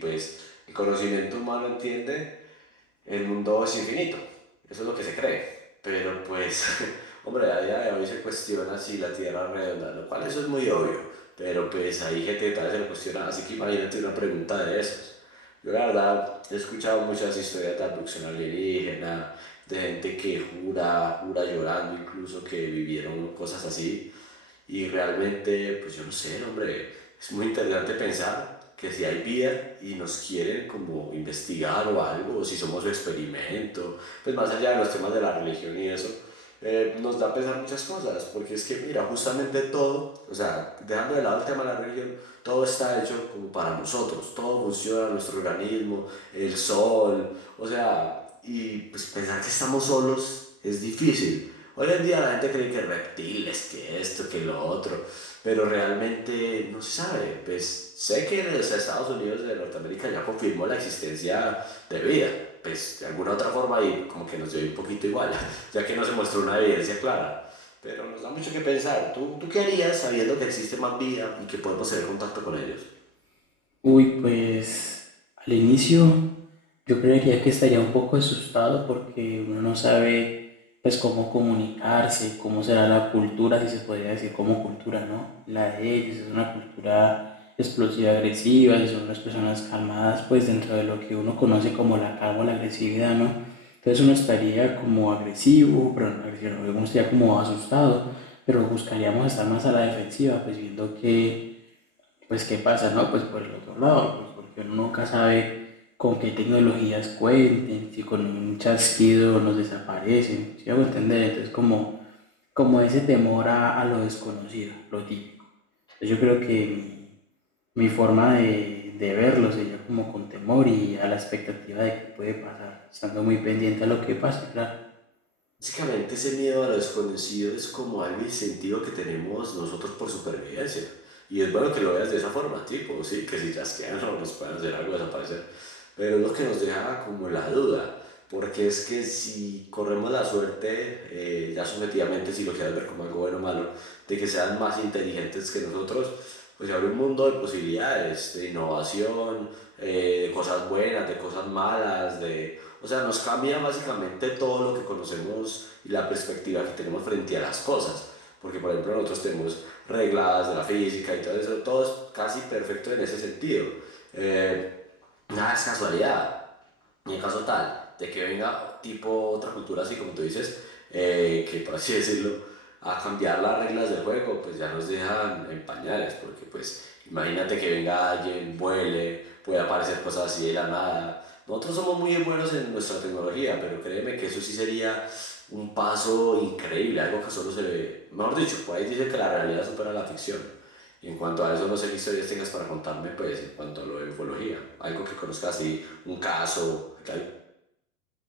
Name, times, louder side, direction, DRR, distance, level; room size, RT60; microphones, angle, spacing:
voice 1, 0.0-2.6 3.1-4.2 4.7-5.5 5.8-28.4 28.8-48.1 48.4-62.4 62.6-72.8 125.6-164.6 165.3-166.3 167.1-167.7 168.0-197.2, right 1 dB, 10° left, -2 dB, 1.8 m, -28 dB
voice 2, 73.8-75.0 75.4-76.2 76.9-80.3 80.8-87.1 87.6-101.4 102.3-105.5 106.0-111.9 112.6-115.2 116.0-117.0 117.8-121.9 122.2-122.7 123.0-124.8, left 3 dB, 90° left, 1 dB, 0.8 m, -23 dB
7.7 x 3.3 x 5.8 m, 0.80 s
figure-of-eight pair, 90°, 43 cm